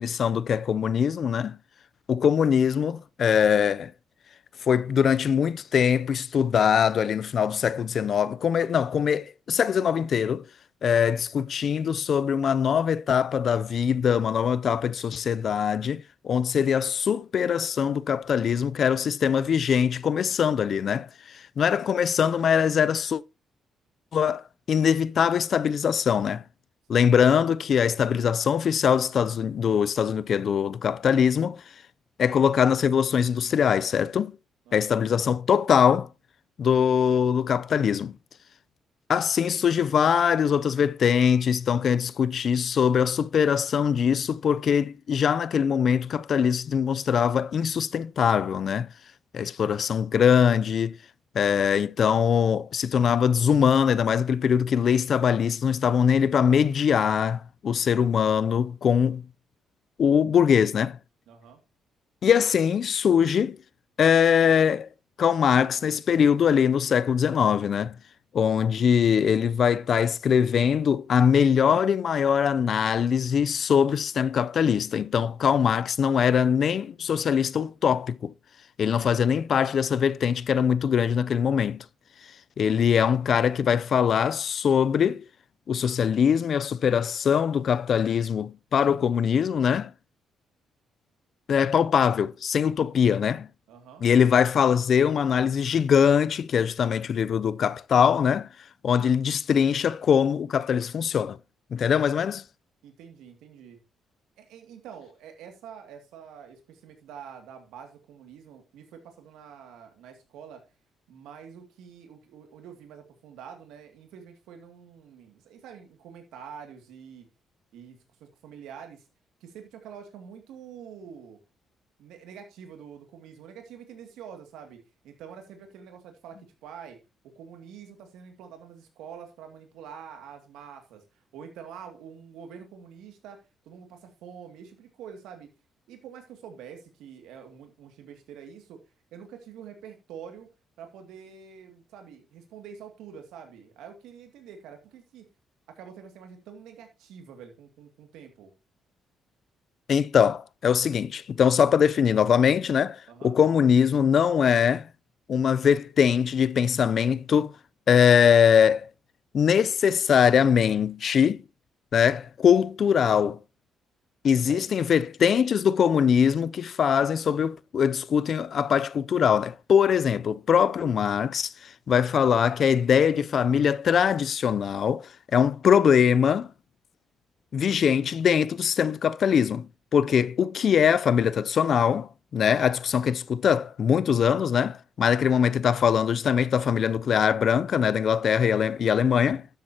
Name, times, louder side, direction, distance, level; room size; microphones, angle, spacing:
voice 1, 0.0-1.6 2.1-3.9 4.7-10.4 10.8-23.2 24.1-26.4 26.9-31.6 32.2-34.4 34.7-36.1 36.6-38.2 39.1-48.9 49.3-51.0 51.3-59.2 60.0-61.0 62.2-63.6 64.0-64.9 65.2-67.9 68.3-78.3 78.8-81.8 82.6-85.2 85.7-89.9 91.5-93.5 94.0-98.5 98.8-101.4 101.7-102.4 149.9-154.9 155.3-157.5 157.9-158.9 159.3-161.4 161.9-163.4 164.2-176.5 177.5-189.5, left 7 dB, 55° left, 0.4 m, -22 dB
voice 2, 61.3-61.6 93.7-94.0 102.8-103.8 104.4-110.7 111.1-117.3 117.7-119.0 119.4-121.4 122.0-126.4 126.6-127.0 127.2-133.4 133.6-135.5 135.9-138.8 139.1-140.5 140.8-145.3 145.7-148.5 153.1-153.4 164.5-164.9 179.9-180.2, right 7 dB, 90° right, 2.3 m, -46 dB
12.5 x 7.6 x 2.8 m
cardioid pair, 90°, 0 cm